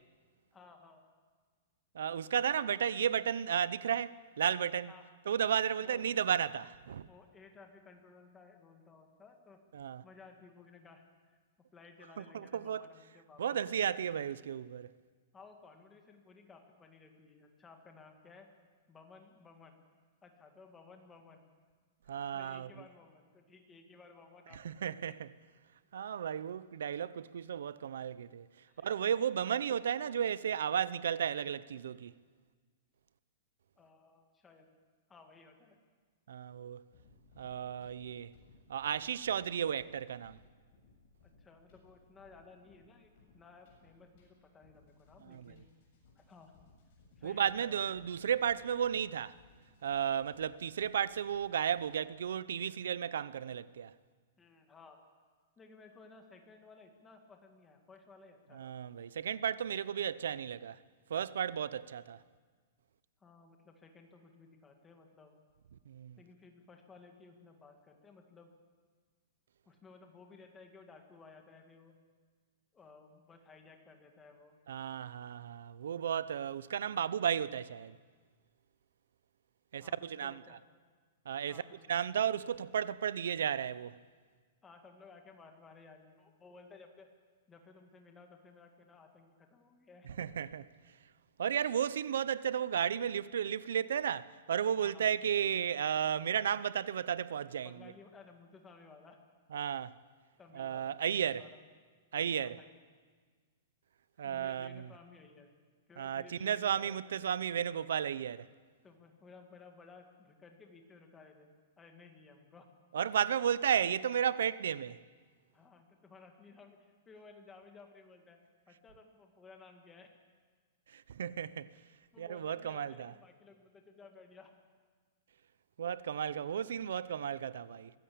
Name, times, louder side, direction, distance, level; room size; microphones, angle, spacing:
voice 1, 0.5-1.0 4.9-5.1 5.8-6.1 7.1-9.6 10.0-11.0 11.7-13.6 15.3-18.5 18.9-19.8 20.2-21.5 22.3-25.2 28.7-28.9 33.8-34.7 35.1-35.8 41.2-45.7 46.2-46.5 47.2-47.9 54.4-55.0 55.6-58.7 63.2-65.3 66.2-68.5 69.7-71.9 72.7-74.6 79.8-80.6 81.5-81.8 84.6-87.1 87.5-90.1 94.8-95.1 97.6-99.2 100.4-101.6 102.4-102.8 104.2-105.5 105.9-107.0 108.8-112.7 115.5-118.4 118.7-120.1 122.1-124.5, left 4 dB, 10° left, 1.9 m, -57 dB
voice 2, 1.9-4.9 5.3-7.1 9.7-10.0 12.3-12.9 13.4-14.9 22.1-22.7 24.6-25.3 25.9-28.5 28.8-32.1 36.3-36.8 37.4-38.3 38.7-40.4 45.3-45.5 47.2-49.3 49.8-53.9 58.5-60.8 61.1-62.2 65.9-66.2 74.7-78.0 79.7-80.4 81.3-81.6 81.9-84.0 90.2-90.6 91.4-97.7 99.5-99.9 100.5-101.4 102.1-102.6 104.2-104.9 106.0-108.5 112.9-115.0 120.9-121.7 122.2-123.1 125.8-127.9, right 8 dB, 80° right, 0.7 m, -33 dB
sound 1, 36.9-52.2, left 3 dB, 40° left, 7.3 m, -64 dB
23.5 x 16.0 x 8.6 m
supercardioid pair, 175°, 0 cm